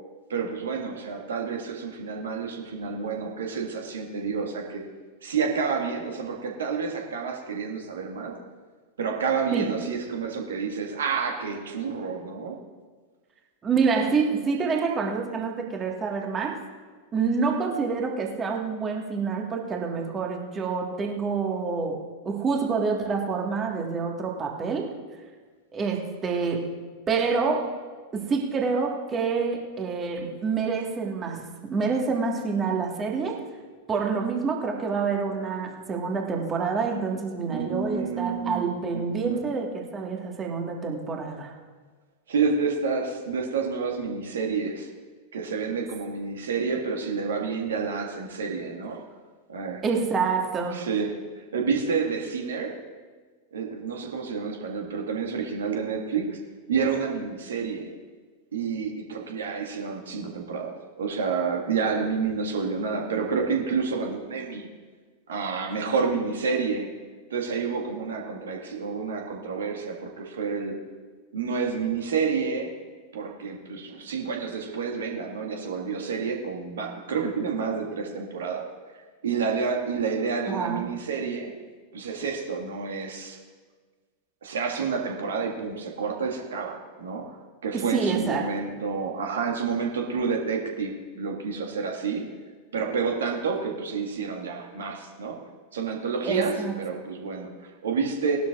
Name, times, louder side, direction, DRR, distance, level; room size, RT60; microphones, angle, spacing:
voice 1, 0.3-4.8 5.2-8.3 9.0-12.6 37.5-38.6 38.9-39.4 42.3-44.9 45.3-49.0 49.5-49.8 50.7-51.1 51.5-52.7 53.5-56.4 56.7-57.9 58.5-64.7 65.3-66.9 67.3-70.8 71.3-72.7 73.1-78.7 79.2-81.5 81.9-83.4 84.4-87.4 87.6-92.2 92.7-95.4 95.7-98.4, right 5 dB, 65° right, 1 dB, 1.8 m, -29 dB
voice 2, 13.6-16.6 17.1-24.9 25.7-26.7 27.1-27.8 28.1-33.4 33.9-41.5 49.8-50.8 80.5-80.8 87.7-88.5 96.2-96.7, right 5 dB, 25° right, 1 dB, 1.7 m, -27 dB
19.0 x 12.0 x 2.5 m, 1.4 s
figure-of-eight pair, 90°, 0 cm